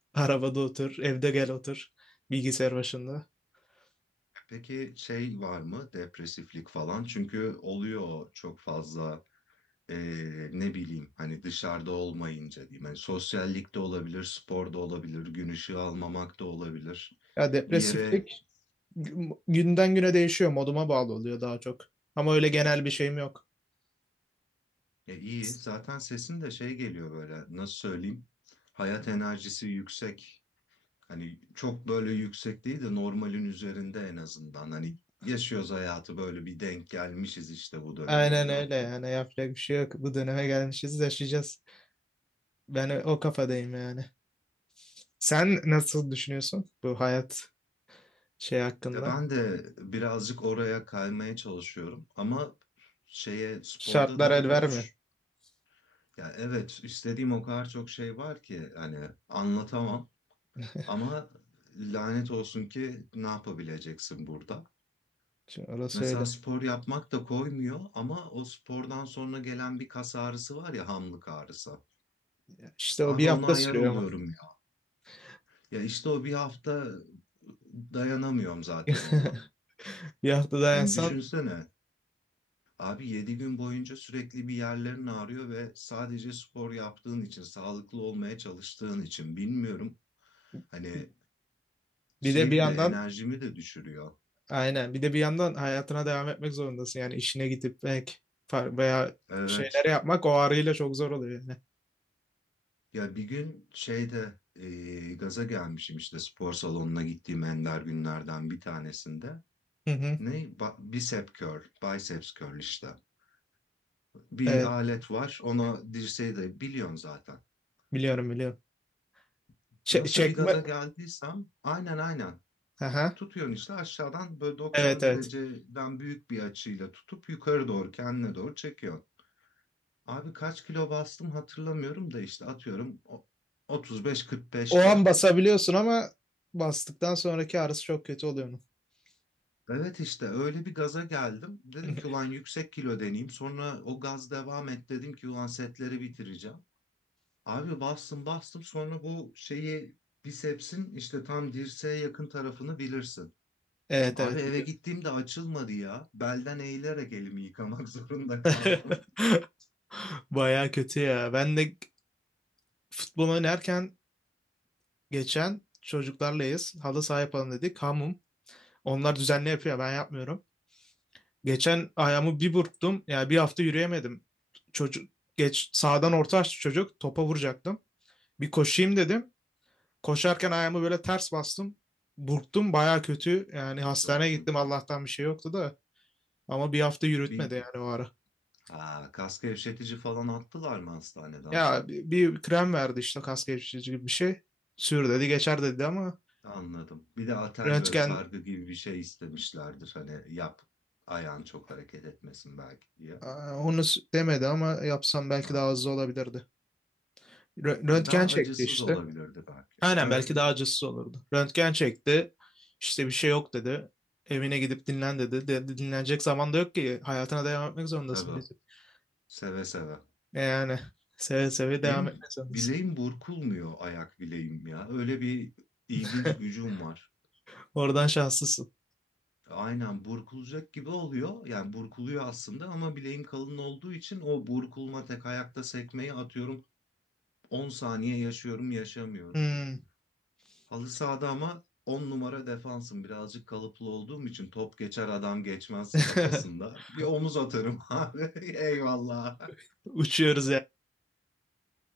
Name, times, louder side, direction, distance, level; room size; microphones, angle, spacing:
voice 1, 0.1-1.9 2.3-3.2 17.4-18.2 19.0-21.7 22.2-23.3 25.4-25.5 38.1-41.5 42.7-44.1 45.2-47.5 48.4-49.1 53.8-54.9 60.6-60.9 65.5-66.2 72.6-74.0 75.1-75.4 78.9-79.5 79.8-81.1 90.5-90.6 90.9-91.0 92.2-93.0 94.5-98.2 98.5-99.1 99.5-101.6 109.9-110.2 114.5-114.7 117.9-118.5 119.9-120.6 122.8-123.2 124.7-125.3 134.7-136.1 136.5-138.6 141.8-142.0 153.9-154.4 158.4-159.5 159.9-161.7 162.9-163.9 165.1-168.2 168.5-168.6 168.8-170.4 171.4-174.2 174.7-175.1 175.4-177.8 178.4-179.3 180.0-181.7 182.2-185.7 186.5-188.1 191.5-194.4 194.8-196.2 197.6-198.2 203.2-206.4 207.6-209.0 209.8-212.3 212.8-213.9 214.3-218.4 220.3-220.9 221.2-222.1 222.4-222.7 226.0-226.3 227.5-228.7 239.3-239.8 245.9-246.4 247.0-247.1 249.9-250.6, equal, 5° left, 0.3 m, -28 dB
voice 2, 4.5-9.2 9.9-17.1 17.7-18.2 25.1-28.2 28.8-30.4 31.1-35.0 35.2-38.6 48.9-52.5 53.1-54.9 56.2-60.1 60.9-61.3 61.7-64.6 65.9-71.8 73.0-74.5 75.7-79.3 80.7-81.7 82.8-89.9 90.7-91.1 92.2-94.1 99.3-99.8 102.9-109.4 110.2-113.0 114.1-117.4 119.9-122.4 123.2-129.0 130.1-133.2 133.7-135.0 139.7-146.6 147.5-149.9 150.2-153.3 154.2-158.9 184.0-184.5 187.3-187.5 188.7-191.6 196.4-200.5 201.1-203.2 205.4-205.6 207.9-209.6 210.0-210.3 218.1-218.4 219.3-220.0 221.8-222.2 222.5-225.5 225.9-227.1 229.5-236.6 237.5-239.4 240.7-241.6 241.9-249.5, left 3 dB, 85° left, 0.6 m, -35 dB
3.2 x 2.7 x 2.2 m
head